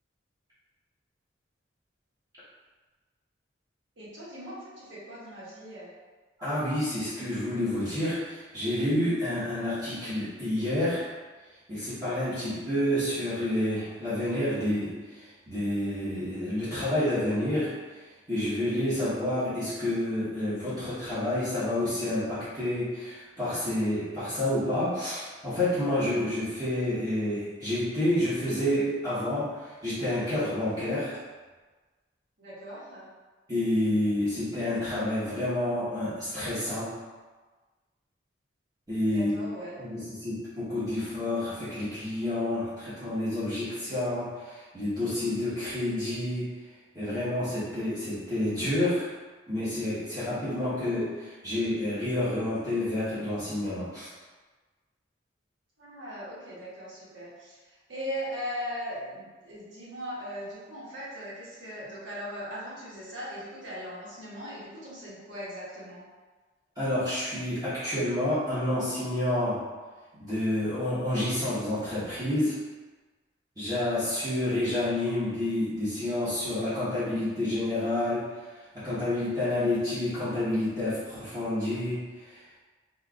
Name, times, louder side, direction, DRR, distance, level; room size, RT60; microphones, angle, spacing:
voice 1, 4.0-5.9 32.4-33.1 39.1-39.8 55.8-66.0, equal, 70° right, -9 dB, 1.3 m, -39 dB
voice 2, 6.4-11.1 11.7-31.2 33.5-37.0 38.9-39.5 39.8-46.5 46.9-49.1 49.5-54.1 66.8-69.6 70.2-72.6 73.6-82.6, left 1 dB, 20° right, -14 dB, 1.1 m, -29 dB
4.3 x 2.4 x 2.4 m, 1.3 s
head